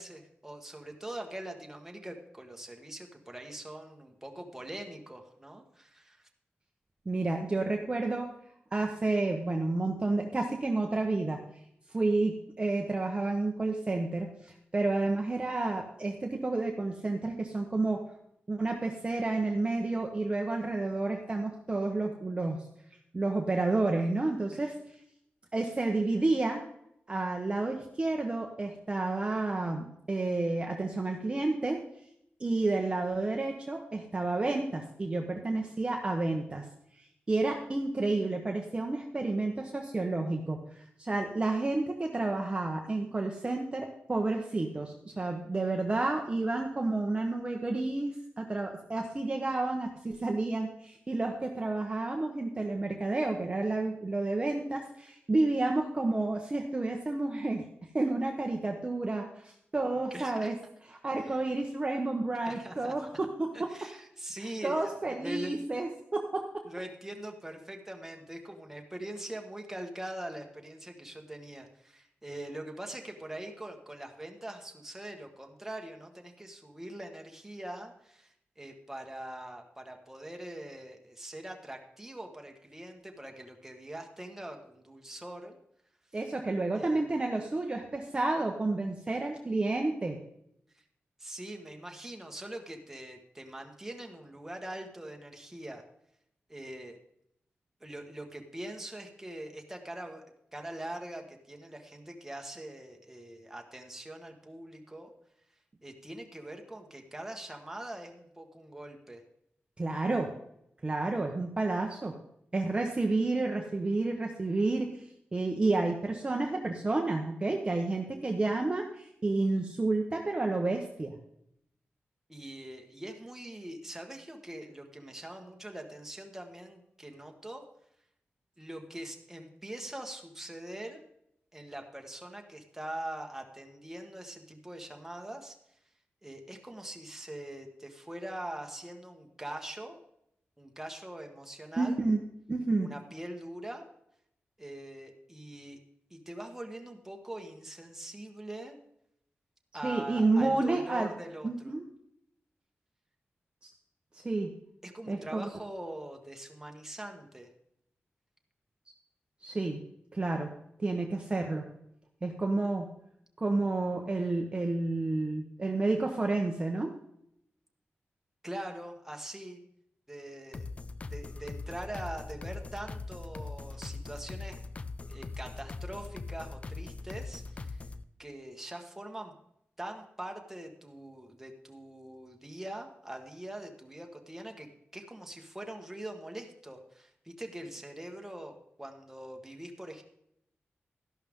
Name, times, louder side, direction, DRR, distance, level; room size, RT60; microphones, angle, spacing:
voice 1, 0.0-6.3 24.5-24.7 60.1-60.5 61.2-61.4 62.4-62.9 63.5-65.5 66.6-85.6 86.7-87.2 90.7-90.8 91.2-95.8 96.5-97.0 97.8-100.2 100.5-105.1 105.8-109.2 122.3-127.6 128.6-131.0 131.5-135.6 136.2-140.0 140.6-142.0 142.8-143.9 144.6-145.8 146.1-148.8 149.7-151.7 154.8-157.5 168.4-169.6 170.1-170.6 171.1-174.6 175.1-177.9 178.2-179.3 179.8-184.7 184.9-190.0, right 1 dB, 10° right, 3 dB, 1.4 m, -43 dB
voice 2, 7.1-8.3 8.7-11.4 11.9-18.0 18.5-22.6 23.1-24.7 25.5-26.6 27.1-31.8 32.4-36.6 37.3-57.6 57.9-60.5 61.0-63.7 64.6-66.4 86.1-90.2 109.8-110.3 110.8-112.1 112.5-115.0 115.3-121.1 141.8-142.2 142.5-142.9 149.8-151.1 151.4-151.8 153.6-153.7 154.1-154.5 155.1-155.5 159.4-159.8 160.1-160.5 160.8-161.7 162.2-162.9 163.4-166.9, right 2 dB, 25° right, 1 dB, 1.0 m, -30 dB
sound 1, 170.5-178.0, left 3 dB, 30° left, 0.5 m, -41 dB
12.5 x 11.5 x 3.6 m, 0.75 s
wide cardioid pair, 155°, 4 cm